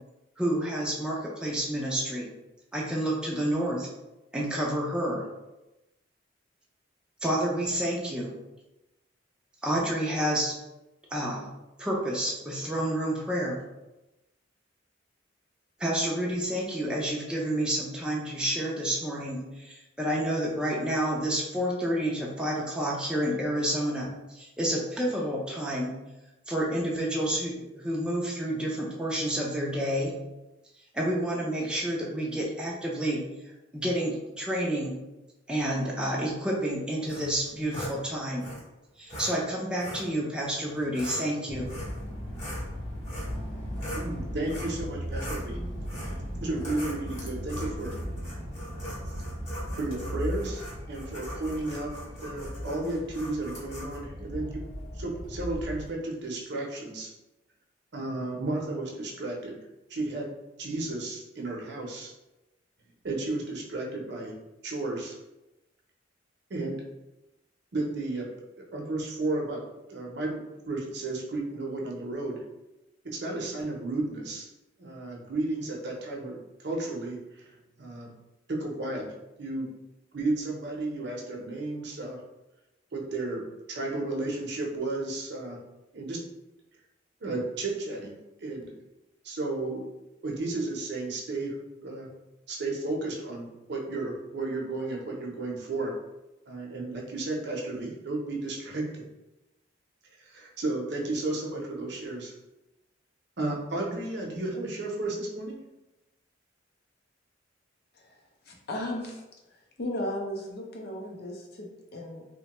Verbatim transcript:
who has marketplace ministry. I can look to the north and cover her. Father, we thank you. Audrey has uh, purpose with throne room prayer. Pastor Rudy, thank you as you've given me some time to share this morning. But I know that right now, this four thirty to five o'clock here in Arizona is a pivotal time for individuals who, who move through different portions of their day. And we want to make sure that we get actively getting training and uh, equipping into this beautiful time. So I come back to you, Pastor Rudy. Thank you. Thank you so much, Pastor B. Those are really, really good. Thank you for for your prayers and for pointing out uh, all the activities that are going on. And then you so several times mentioned distractions. Uh, Martha was distracted. She had Jesus in her house, and she was distracted by chores. And then the uh, on verse four about uh, my version says, "Greet no one on the road." It's not a sign of rudeness. Uh, greetings at that time were culturally uh, took a while. You greeted somebody, you asked their names, uh, what their tribal relationship was, uh, and just uh, chit-chatting. And so what Jesus is saying, stay uh, stay focused on what you're, where you're going and what you're going for. Uh, and like you said, Pastor V, don't be distracted. So thank you so, so much for those shares. Uh, Audrey, uh, do you have a share for us this morning? Um, you know, I was looking over this to, and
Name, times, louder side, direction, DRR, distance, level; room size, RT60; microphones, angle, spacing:
voice 1, 0.4-2.3 2.7-3.9 4.3-5.3 7.2-8.3 9.6-10.5 11.1-11.5 11.8-13.6 15.8-25.9 26.5-27.6 27.8-30.1 30.9-33.2 33.7-35.0 35.5-38.5 39.0-41.7, right 1 dB, 5° right, -4 dB, 0.4 m, -29 dB
sound 1, 37.1-38.0 38.4-38.6 39.1-39.3 39.8-40.1 40.7-41.2 41.7-42.0 42.3-44.1 44.5-44.8 45.1-45.5 45.8-46.2 46.6-54.0, equal, 35° left, 0.9 m, -41 dB
sound 2, 41.5-55.9, equal, 85° left, 0.9 m, -37 dB
voice 2, 43.9-45.6 46.4-48.0 49.8-51.9 52.2-54.6 55.0-57.1 57.9-59.6 59.9-60.3 60.6-62.1 63.0-64.3 64.6-65.2 66.5-66.8 67.7-68.3 68.7-69.6 69.9-72.4 73.0-74.5 74.8-77.5 77.8-78.1 78.5-79.1 79.4-79.7 80.1-82.2 82.9-83.4 83.7-85.6 85.9-86.2 87.2-88.1 88.4-88.7 89.2-89.9 90.2-92.1 92.5-95.9 96.5-99.1 100.2-102.3 103.4-105.6, right 2 dB, 60° right, -1 dB, 0.6 m, -33 dB
voice 3, 108.5-109.2 109.5-112.3, left 1 dB, 55° left, 0 dB, 0.5 m, -36 dB
3.0 x 2.2 x 2.9 m, 0.99 s
head